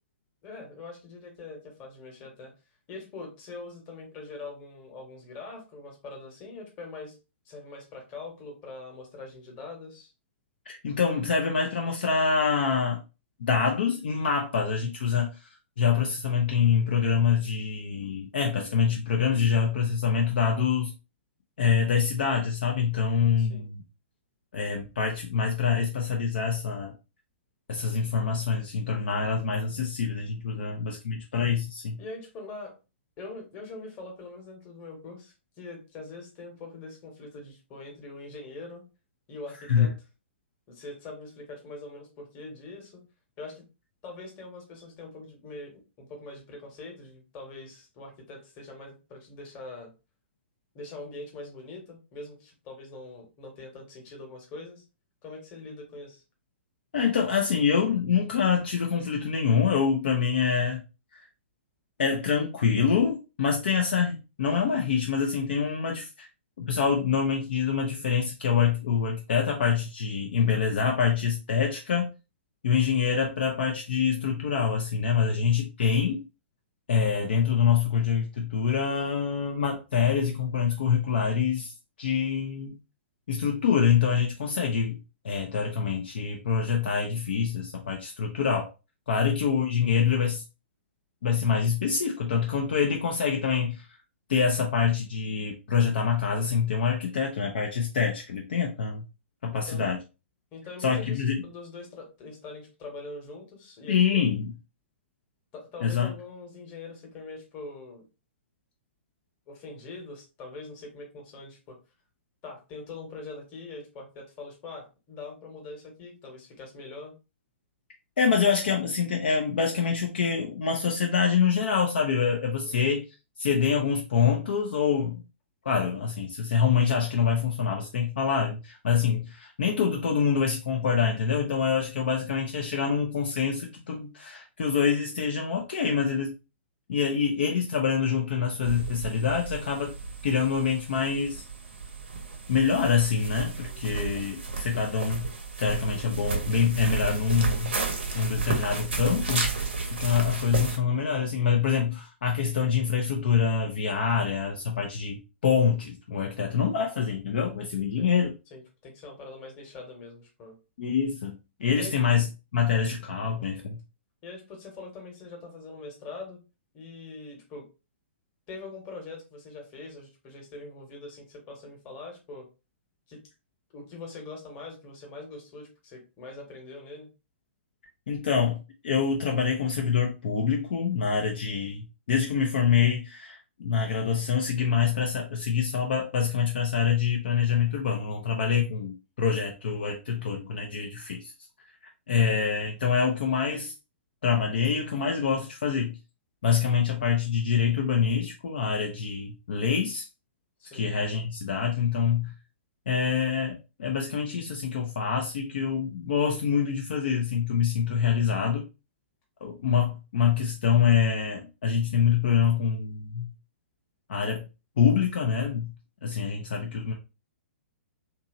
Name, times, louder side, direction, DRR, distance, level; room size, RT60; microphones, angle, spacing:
voice 1, 0.4-2.5 2.9-7.1 7.4-10.1 23.4-23.7 30.5-30.8 32.0-32.8 33.2-38.8 39.3-39.9 40.7-43.0 43.4-43.6 44.0-45.7 46.0-49.9 50.7-54.8 55.2-56.2 99.5-99.8 100.5-104.3 105.5-108.0 109.5-111.8 112.4-117.1 122.6-122.9 143.7-144.0 158.0-158.1 158.5-160.6 161.7-162.0 163.3-163.6 164.2-166.4 166.7-167.7 168.5-172.5 173.1-173.2 173.7-177.1 200.6-200.9 207.9-208.2, left 3 dB, 30° left, 1 dB, 1.2 m, -43 dB
voice 2, 10.7-13.0 13.4-15.3 15.8-20.9 21.6-23.8 24.5-26.9 27.7-32.0 39.7-39.9 56.9-60.8 61.1-61.2 62.0-66.3 66.6-72.2 72.6-76.2 76.9-81.7 82.0-82.8 83.3-85.0 85.2-88.7 89.1-90.4 91.2-93.9 94.3-99.0 99.4-100.0 100.8-101.4 103.9-104.5 105.8-106.1 118.2-123.0 123.4-125.2 125.6-136.3 136.9-139.9 140.2-141.4 142.5-145.3 145.6-147.8 148.1-149.5 149.8-158.3 160.8-161.3 161.6-162.3 162.5-163.8 178.1-178.6 178.8-191.3 192.1-193.7 194.2-196.0 196.4-200.0 200.7-202.3 202.9-208.6 209.4-213.3 214.1-214.5 214.8-215.7 216.0-216.9, left 6 dB, 55° left, 1 dB, 0.5 m, -25 dB
sound 1, 138.6-150.8, right 4 dB, 65° right, 0.8 m, -32 dB
2.8 x 2.7 x 2.6 m, 0.29 s
figure-of-eight pair, 115°, 7 cm